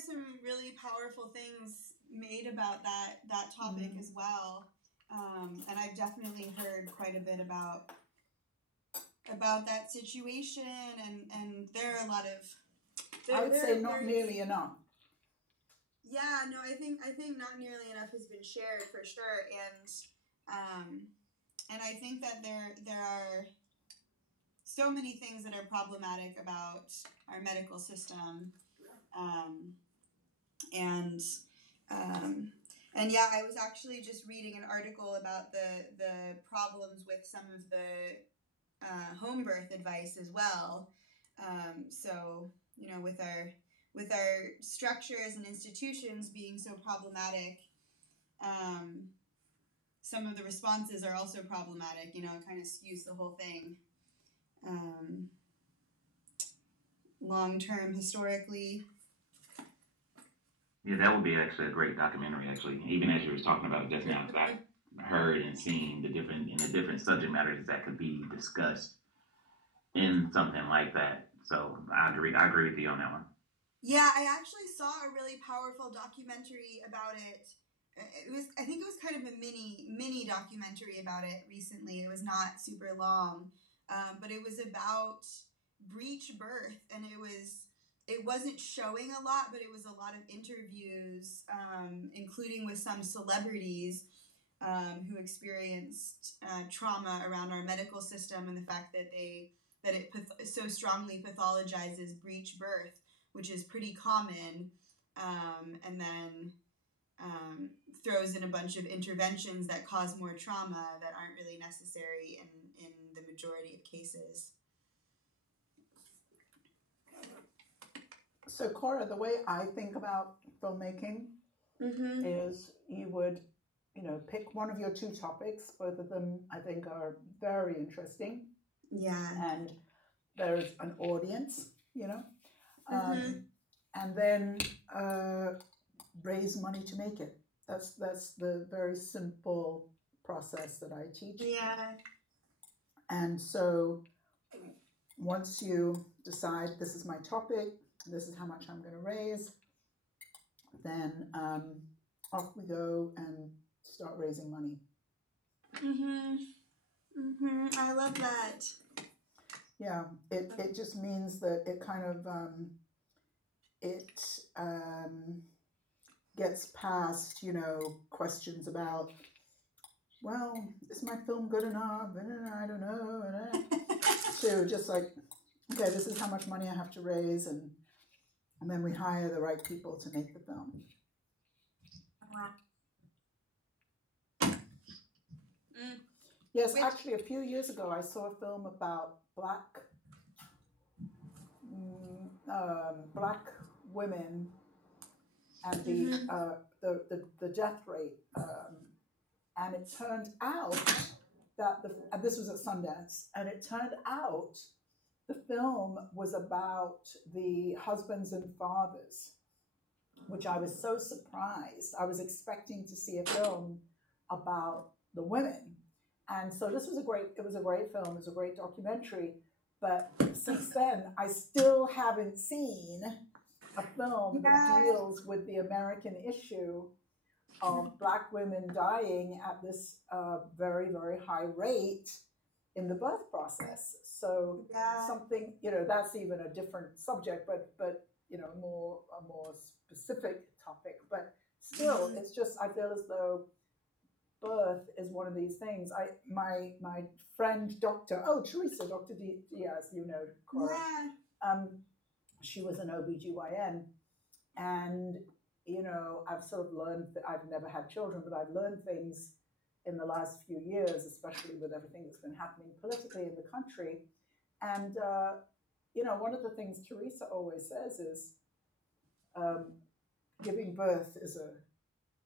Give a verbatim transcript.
Some really powerful things made about that that topic mm-hmm. as well, um, and I've definitely heard quite a bit about about that situation, and, and there are a lot of. There, I would there, say not nearly enough. Yeah, no, I think I think not nearly enough has been shared for sure, and um, and I think that there there are so many things that are problematic about our medical system. Um, and, um, and yeah, I was actually just reading an article about the, the problems with some of the, uh, home birth advice as well. Um, so, you know, with our, with our structures and institutions being so problematic, um, some of the responses are also problematic, you know, it kind of skews the whole thing. Um, long-term, historically. Yeah, that would be actually a great documentary, actually. Even as you were talking about it just now, because I heard and seen the different, in the different subject matters that could be discussed in something like that. So I agree, I agree with you on that one. Yeah, I actually saw a really powerful documentary about it. It was, I think it was kind of a mini, mini documentary about it recently. It was not super long, um, but it was about breech birth, and it was, it wasn't showing a lot, but it was a lot of interviews, um, including with some celebrities um, who experienced uh, trauma around our medical system and the fact that they that it path- so strongly pathologizes breech birth, which is pretty common, um, and then um, throws in a bunch of interventions that cause more trauma that aren't really necessary in, in the majority of cases. So, Cora, the way I think about filmmaking mm-hmm. is you would, you know, pick one of your two topics. Both of them, I think, are very interesting. Yeah. And there's an audience, you know, mm-hmm. um, and then uh, raise money to make it. That's that's the very simple process that I teach. Yeah. And so once you decide this is my topic, this is how much I'm going to raise, then um, off we go and start raising money. Mm-hmm. Mm-hmm. I love that. Yeah, it, it just means that it kind of, um, it um, gets past, you know, questions about, well, is my film good enough? And I don't know. So just like, okay, this is how much money I have to raise, and and then we hire the right people to make the film. Wow. Mm. Yes, Which... actually, a few years ago, I saw a film about black um, black women and the mm-hmm. uh, the, the the death rate, um, and it turned out that the and this was at Sundance, and it turned out the film was about the husbands and fathers, which I was so surprised. I was expecting to see a film about the women. And so this was a great, it was a great film, it was a great documentary. But since then, I still haven't seen a film that deals with the American issue of black women dying at this uh, very, very high rate in the birth process. So yeah. something, you know, that's even a different subject, but, but you know, more a more specific topic. But still, mm-hmm. it's just, I feel as though birth is one of these things. I my my friend, Doctor Oh, Teresa, Doctor Diaz, you know, Cora. Yeah. Um, she was an O B G Y N, and you know, I've sort of learned that I've never had children, but I've learned things in the last few years, especially with everything that's been happening politically in the country. And, uh, you know, one of the things Teresa always says is um, giving birth is a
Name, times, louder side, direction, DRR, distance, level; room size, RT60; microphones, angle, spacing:
voice 1, 0.0-1.7 2.1-4.6 5.1-7.8 9.2-12.5 13.1-14.2 16.0-20.0 20.5-21.1 21.7-23.5 24.7-28.5 28.8-29.7 30.7-38.2 38.8-40.8 41.4-42.5 42.8-43.5 43.9-47.5 48.4-49.0 50.0-53.7 54.6-55.2 57.2-58.8 59.5-59.7 64.0-64.1 64.5-64.6 73.8-77.4 78.0-83.5 83.9-85.4 85.8-87.6 88.1-94.0 94.6-99.4 99.8-102.9 103.3-104.6 105.2-106.5 107.2-107.7 108.0-114.5 117.1-117.4 121.8-122.3 128.9-129.4 132.9-133.3 141.4-142.0 144.5-144.7 155.7-156.5 157.1-158.7 159.5-159.6 160.5-160.6 173.9-174.5 182.3-182.5 184.4-184.6 184.9-185.0 185.7-186.0 186.7-186.9 191.2-191.3 193.2-193.3 195.5-196.3 198.4-198.6 199.9-200.0 200.7-201.1 201.8-202.1 210.2-210.8 213.2-213.4 214.7-214.8 216.7-216.8 220.2-220.8 223.6-223.9 224.4-225.0 227.5-227.9 233.6-233.7 234.7-235.1 241.7-242.2 250.5-251.1 254.5-254.6 262.9-263.0 270.4-270.5, right 2 dB, 65° right, 4 dB, 3.2 m, -38 dB
voice 2, 3.6-4.1 6.6-6.7 8.9-9.0 13.3-14.7 118.5-120.3 120.6-121.3 122.2-123.4 123.9-125.5 125.8-128.4 129.4-129.7 130.4-131.6 131.9-132.2 132.9-133.3 133.9-135.6 136.1-137.3 137.7-139.8 140.3-141.3 143.1-143.9 145.2-147.7 148.1-149.5 150.8-151.8 152.3-153.5 153.8-154.7 159.8-162.7 163.8-165.4 166.3-169.1 170.2-173.6 174.4-175.1 175.7-177.7 178.6-180.7 186.5-189.1 189.4-189.6 190.4-190.5 191.6-194.5 195.6-196.6 196.8-198.7 199.6-200.8 201.6-204.6 205.3-209.3 210.3-213.8 214.3-214.8 215.1-215.7 216.3-219.3 219.8-220.1 220.5-223.2 223.8-226.8 227.6-232.2 232.7-233.7 234.1-234.5 235.1-237.9 238.3-239.5 240.1-240.3 240.7-241.2 241.8-243.4 244.4-247.1 247.4-250.8 251.4-251.7 252.4-253.8 254.6-255.2 255.7-259.1 259.8-264.0 264.6-265.4 265.9-268.2 269.3-269.7 270.4-271.6, left 2 dB, 5° left, -1 dB, 3.3 m, -37 dB
voice 3, 60.8-64.5 64.9-68.9 69.9-73.2, right 2 dB, 90° right, 2 dB, 3.5 m, -32 dB
11.5 x 6.8 x 4.5 m, 0.29 s
head